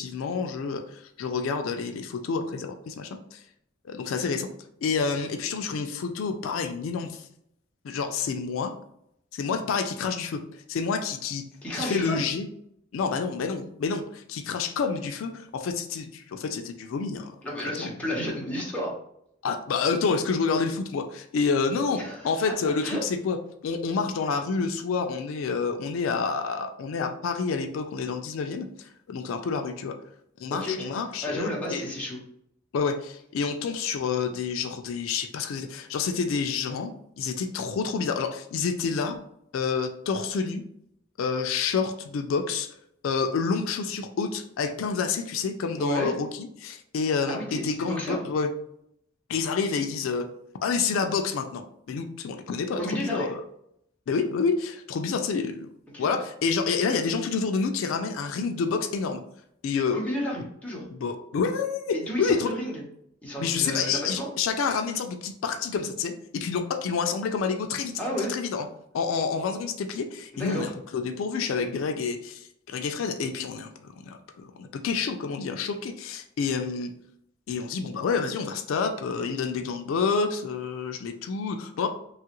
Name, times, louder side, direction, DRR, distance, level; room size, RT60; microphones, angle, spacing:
voice 1, 0.0-3.4 3.9-4.5 4.8-7.2 7.8-8.7 9.3-10.4 10.7-11.4 11.7-12.5 12.9-17.3 17.8-17.9 19.4-23.4 23.6-28.7 29.1-30.0 30.4-31.8 32.7-36.9 37.2-39.2 39.5-40.6 41.2-42.7 43.0-48.5 49.3-50.3 50.6-53.4 54.1-55.7 56.0-59.2 59.6-60.0 60.9-62.5 63.4-68.7 68.9-76.9 77.5-81.9, left 5 dB, 85° left, 6 dB, 0.3 m, -28 dB
voice 2, 11.6-12.2 17.4-18.9 22.0-22.5 22.8-23.0 30.5-30.9 31.2-32.2 45.8-46.1 47.3-48.2 52.8-53.3 55.9-56.1 59.9-60.9 61.9-62.8 63.2-64.3 68.0-68.3 70.3-70.7, equal, 5° left, -4 dB, 0.8 m, -32 dB
2.9 x 2.4 x 2.9 m, 0.74 s
head